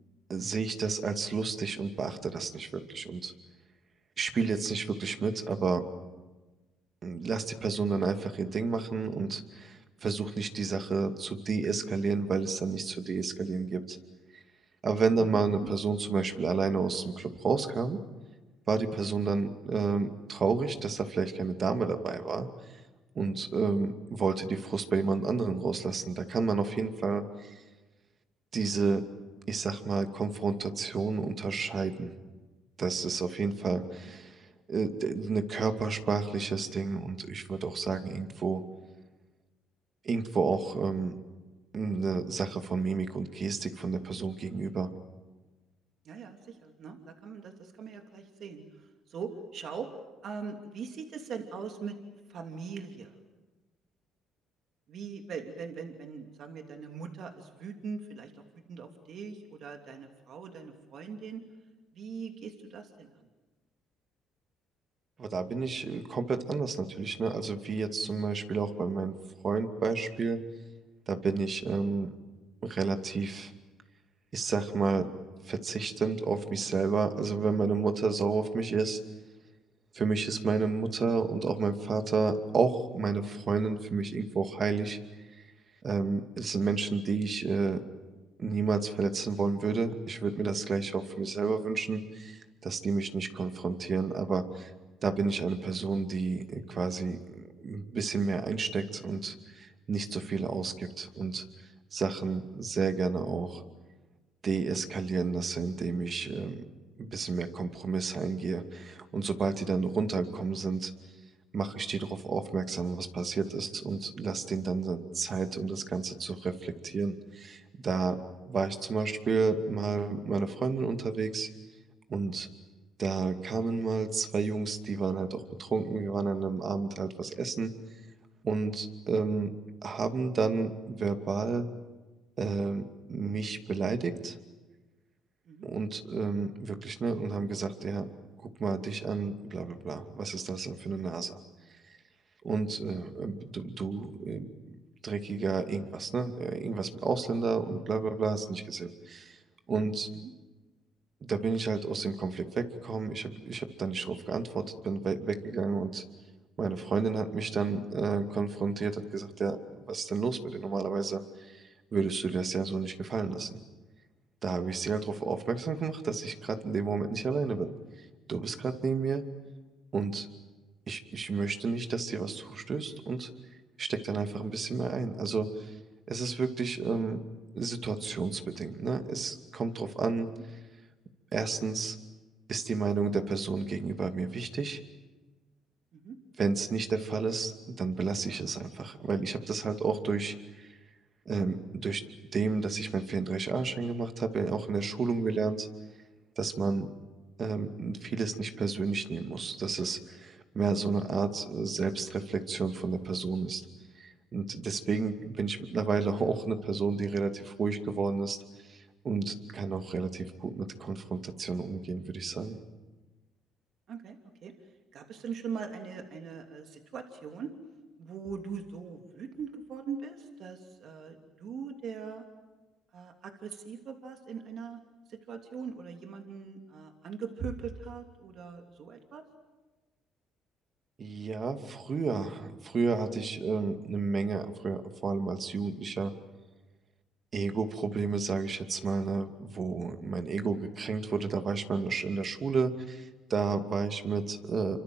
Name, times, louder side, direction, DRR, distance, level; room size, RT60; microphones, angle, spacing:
voice 1, 0.3-3.3 4.2-5.8 7.0-14.0 14.8-18.0 18.7-22.5 23.1-27.6 28.5-29.0 29.5-32.1 32.8-38.6 40.0-41.1 41.7-44.9 65.2-69.1 69.4-70.4 71.1-72.1 72.6-73.5 74.3-75.1 75.4-79.0 79.9-85.0 85.8-87.8 88.4-94.7 95.0-101.4 101.9-103.6 104.4-106.6 107.0-110.9 111.5-118.1 118.5-121.5 122.1-122.5 123.0-127.7 128.4-129.5 129.8-131.7 132.4-132.8 133.1-134.4 135.6-138.1 138.4-141.4 142.4-144.5 145.0-149.4 149.7-150.1 151.2-156.0 156.6-159.6 159.9-161.6 161.9-163.6 164.4-167.7 168.3-169.2 169.9-170.3 170.9-173.3 173.8-175.8 176.1-177.2 177.5-180.3 181.3-182.0 182.5-184.8 186.4-190.7 191.3-191.6 191.8-192.0 192.3-195.7 196.4-196.9 197.4-203.6 204.0-208.4 208.7-212.6 231.0-236.1 237.3-244.8, right 4 dB, 45° right, 7 dB, 2.6 m, -31 dB
voice 2, 15.2-15.7 46.0-49.9 50.2-51.9 52.3-53.1 54.9-58.4 58.7-61.4 61.9-63.3 135.5-135.7 147.6-147.8 150.1-150.3 185.9-186.2 213.9-214.2 214.4-214.5 214.9-217.5 218.0-222.2 222.9-224.8 225.1-229.2 240.5-240.6, right 6 dB, 60° right, 4 dB, 2.7 m, -41 dB
29.0 x 25.0 x 7.9 m, 1.2 s
supercardioid pair, 85°, 0 cm